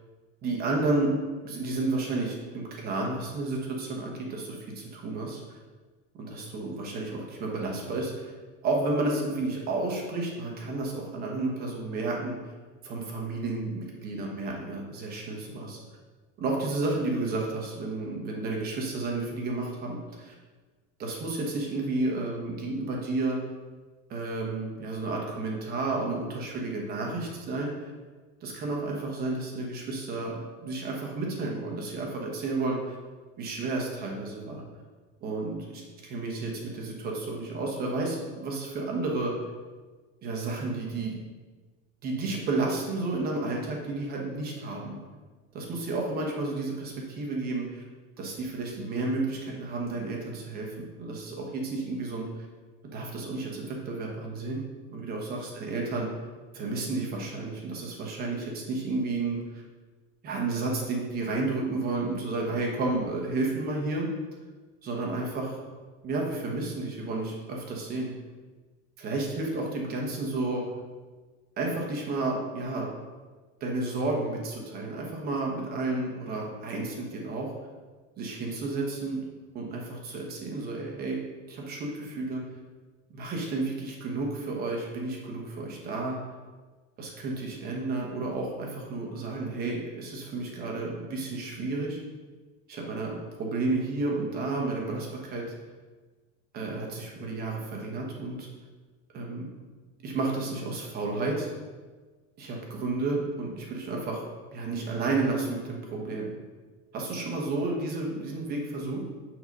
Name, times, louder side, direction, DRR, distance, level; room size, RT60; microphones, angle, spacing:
voice 1, 0.4-1.1 1.4-5.6 6.1-8.3 8.6-12.5 12.8-15.8 16.4-20.3 21.0-23.4 24.1-27.9 28.4-33.0 33.4-34.6 35.2-39.3 40.2-41.2 42.0-45.0 45.5-47.8 48.2-52.3 52.9-54.6 54.9-56.1 56.5-59.6 60.2-64.1 64.8-65.6 66.0-68.1 69.0-70.6 71.6-72.9 73.6-77.5 78.2-79.2 79.5-81.2 81.5-82.4 83.1-86.2 87.0-92.0 92.7-95.4 96.5-98.5 99.1-99.5 100.0-101.5 102.4-104.2 104.5-106.3 106.9-109.0, right 3 dB, 30° right, -1 dB, 1.2 m, -31 dB
5.9 x 4.1 x 5.2 m, 1.3 s
cardioid pair, 170°, 33 cm